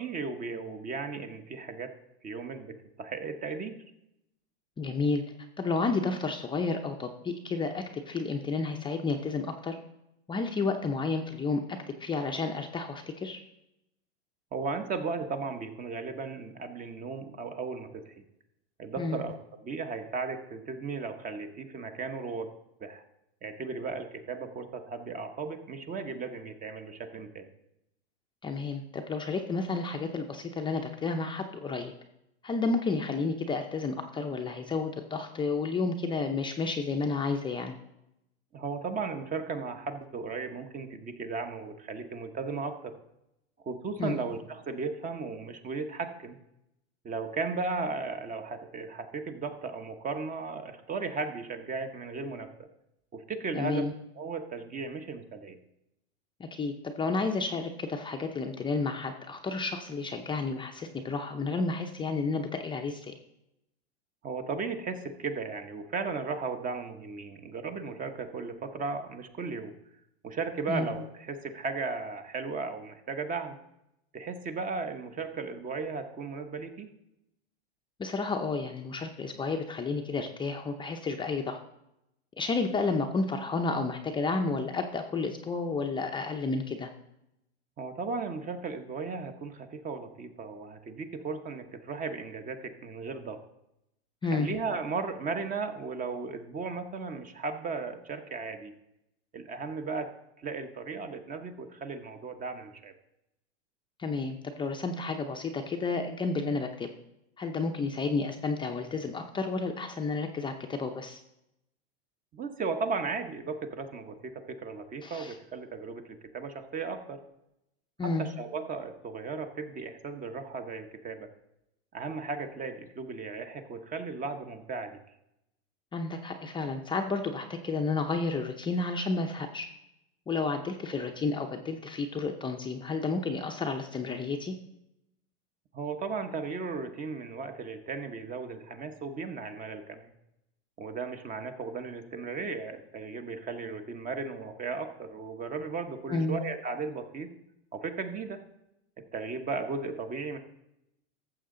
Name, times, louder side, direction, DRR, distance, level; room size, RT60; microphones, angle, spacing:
voice 1, 0.0-1.9 2.2-3.8 14.5-18.2 18.8-22.5 22.8-23.0 23.4-27.5 38.5-42.9 43.6-46.4 47.0-52.7 53.1-53.9 54.2-55.6 64.2-69.7 70.2-73.6 74.1-76.9 87.8-93.4 94.2-98.7 99.3-100.1 100.4-102.9 112.3-117.2 118.0-121.3 121.9-125.0 135.7-140.1 140.8-147.3 147.7-148.4 149.1-150.4, right 4 dB, 25° right, 8 dB, 1.0 m, -36 dB
voice 2, 4.8-5.2 5.6-9.8 10.3-13.4 19.0-19.2 28.4-31.9 32.4-37.8 44.0-44.2 53.5-53.9 56.4-63.2 70.7-70.9 78.0-81.6 82.4-86.9 94.2-94.5 104.0-106.9 107.4-111.2 115.0-115.3 118.0-118.3 125.9-129.7 130.3-134.5 146.1-146.4, left 3 dB, 15° left, 4 dB, 0.6 m, -31 dB
14.0 x 7.1 x 3.8 m, 0.85 s
supercardioid pair, 125°, 32 cm